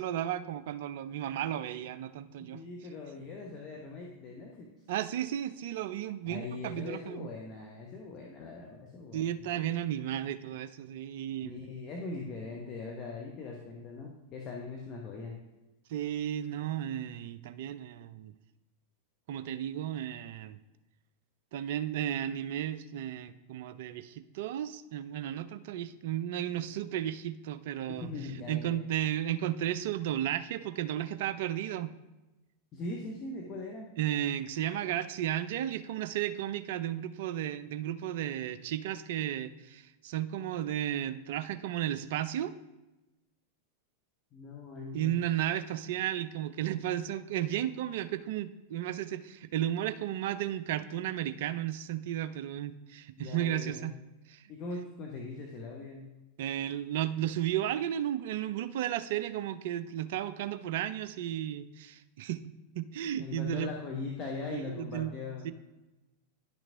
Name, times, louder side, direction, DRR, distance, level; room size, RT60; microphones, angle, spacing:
voice 1, 0.0-2.6 4.9-7.3 9.1-11.6 15.9-18.3 19.3-20.6 21.5-28.1 28.5-31.9 34.0-42.6 44.9-54.0 54.3-54.5 56.4-63.7 64.5-65.1 65.4-65.5, right 11 dB, 55° right, 14 dB, 0.3 m, -34 dB
voice 2, 2.4-4.7 6.2-9.3 11.4-15.4 27.9-28.8 32.7-33.9 44.3-45.2 53.2-53.9 54.5-56.2 63.2-65.5, left 3 dB, 35° left, 0 dB, 0.9 m, -41 dB
10.5 x 5.9 x 2.7 m, 1.1 s
figure-of-eight pair, 90°, 0 cm